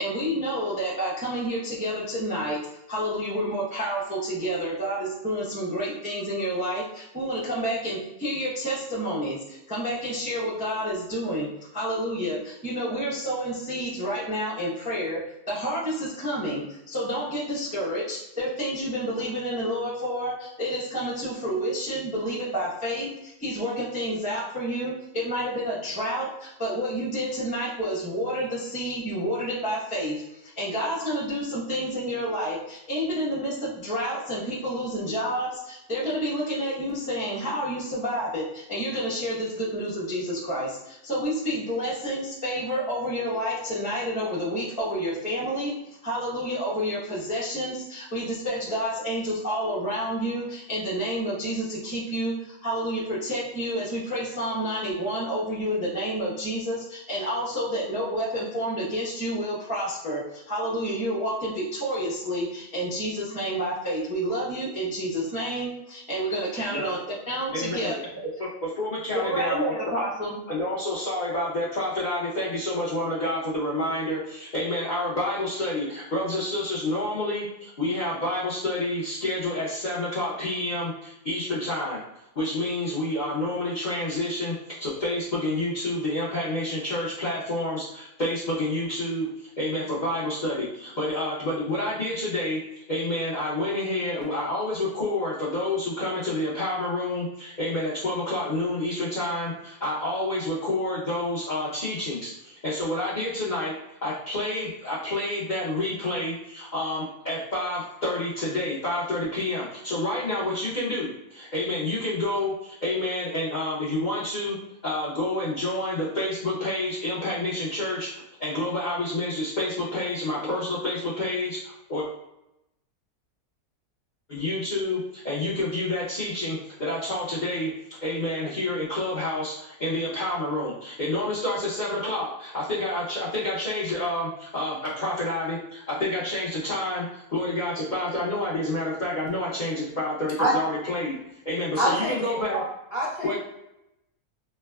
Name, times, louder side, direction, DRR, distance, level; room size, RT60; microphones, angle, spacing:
voice 1, 0.0-2.6 2.9-11.5 11.7-45.7 46.0-67.0 67.3-67.9 69.1-70.4, equal, 10° right, -8 dB, 0.4 m, -29 dB
voice 2, 67.6-67.9 68.6-70.0 70.5-82.0 82.4-118.1 118.4-122.0 124.3-127.7 128.0-141.2 141.4-142.6 143.2-143.4, left 1 dB, 60° left, -9 dB, 0.4 m, -29 dB
voice 3, 141.8-142.6 142.9-143.3, right 1 dB, 30° left, -6 dB, 0.8 m, -26 dB
4.1 x 2.2 x 2.2 m, 0.89 s
omnidirectional pair, 1.6 m